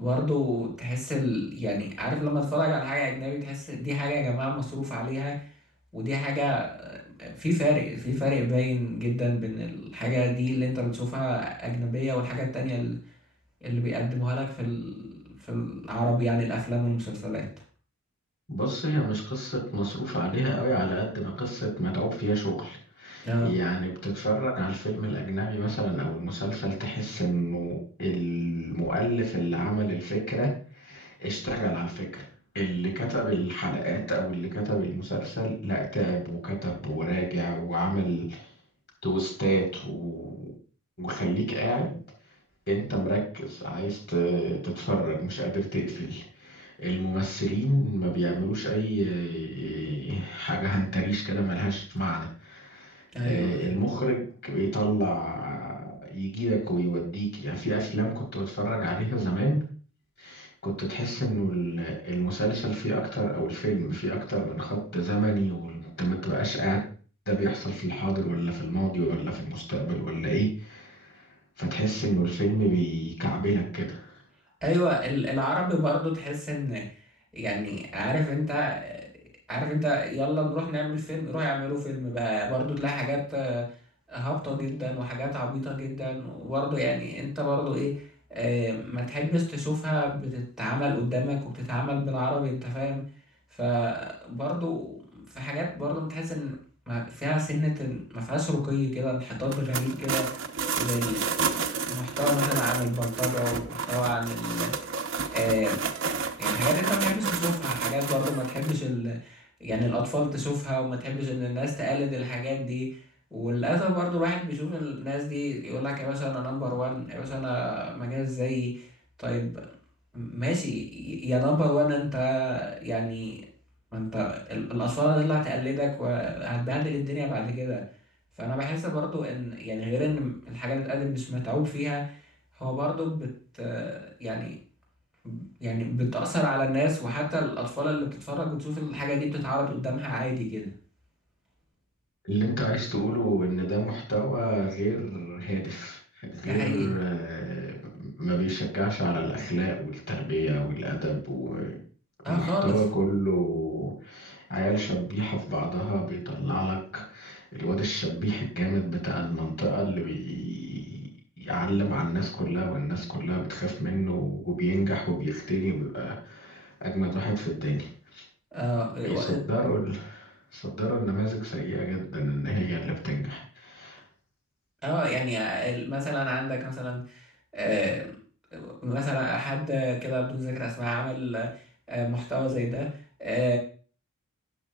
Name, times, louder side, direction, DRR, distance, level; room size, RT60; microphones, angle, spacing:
voice 1, 0.0-5.5 5.9-13.0 13.6-15.1 15.4-17.4 23.2-23.5 53.1-53.7 74.6-76.8 77.3-79.1 79.5-83.6 84.1-93.0 93.6-96.5 96.9-101.4 101.9-104.9 105.3-105.8 106.4-113.0 113.3-118.9 119.2-119.5 120.1-123.4 123.9-127.8 128.4-132.2 132.6-133.3 133.5-134.5 135.2-140.7 146.4-146.9 152.2-152.7 168.5-169.4 174.8-177.3 177.5-178.1 178.5-182.9 183.2-183.6, left 1 dB, ahead, -4 dB, 4.5 m, -29 dB
voice 2, 18.5-32.3 32.5-38.5 39.0-40.5 41.0-42.0 42.7-59.6 60.2-66.8 67.3-71.3 71.6-74.2 142.2-151.7 152.3-161.0 161.4-168.2 169.0-174.0, right 1 dB, 50° left, 1 dB, 4.1 m, -29 dB
sound 1, 99.5-108.7, right 5 dB, 60° right, 0.9 m, -30 dB
13.0 x 9.8 x 2.4 m, 0.39 s
head